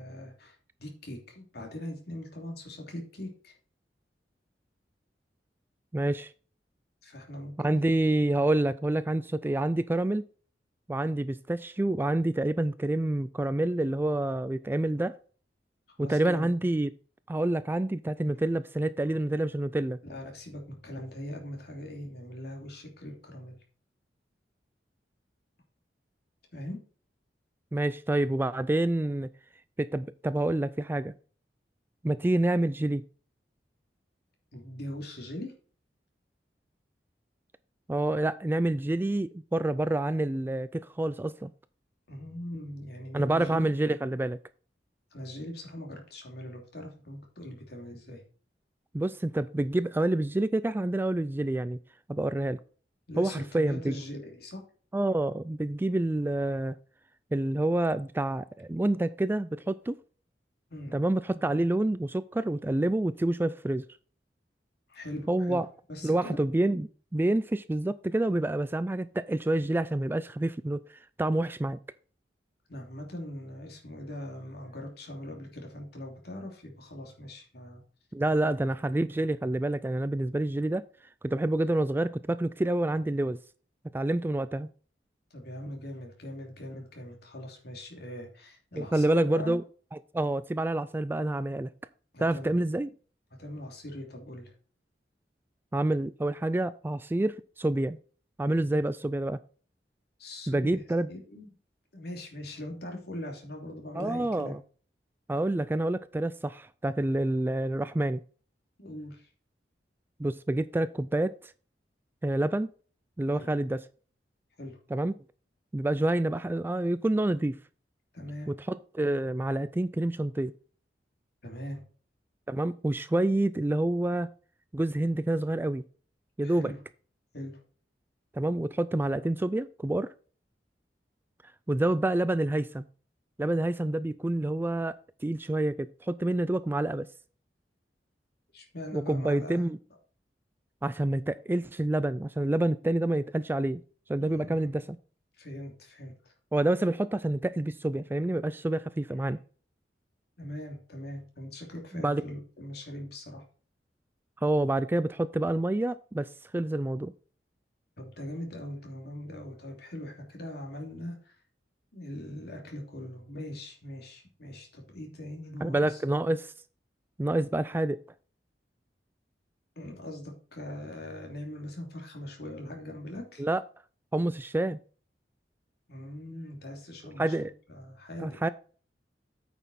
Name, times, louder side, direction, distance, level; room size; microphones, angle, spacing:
voice 1, 0.0-3.5 7.0-7.8 16.0-16.5 20.0-23.6 26.5-26.8 34.5-35.5 42.1-43.7 45.1-48.2 53.1-54.6 60.7-60.9 64.9-65.6 65.9-66.4 72.7-77.8 78.5-78.7 85.3-89.6 92.1-92.6 93.4-94.5 100.2-101.5 101.9-104.6 108.8-109.3 113.3-113.5 114.6-114.8 118.1-118.5 121.4-121.8 126.4-126.8 127.3-127.6 138.5-139.6 144.2-144.7 145.4-146.3 150.4-153.4 158.0-161.3 161.9-166.0 169.8-173.5 175.9-178.4, left 1 dB, 65° left, 3.0 m, -41 dB
voice 2, 5.9-6.3 7.6-10.3 10.9-15.2 16.0-16.9 17.3-20.0 27.7-29.3 29.8-31.1 32.0-33.0 37.9-41.5 43.1-44.4 48.9-51.8 52.1-52.6 53.2-54.0 54.9-56.7 57.3-60.0 60.9-63.8 65.3-65.7 66.0-71.8 78.1-80.8 81.2-83.4 83.9-84.7 88.7-89.6 89.9-91.7 92.2-92.9 95.7-98.0 98.4-99.4 100.5-101.1 103.9-104.6 105.3-108.2 110.2-111.5 112.2-112.7 113.2-113.8 114.9-115.2 115.7-117.6 118.5-120.5 122.5-124.3 124.7-125.8 126.4-126.7 128.3-130.1 131.7-132.8 133.4-134.9 135.2-137.1 138.9-139.8 140.8-143.8 144.1-145.0 146.5-149.4 152.0-152.2 154.4-157.1 165.6-166.5 167.2-168.0 173.4-173.6 174.1-174.8 177.2-177.5 178.2-178.5, right 1 dB, 10° right, 0.3 m, -28 dB
9.0 x 6.2 x 4.2 m
head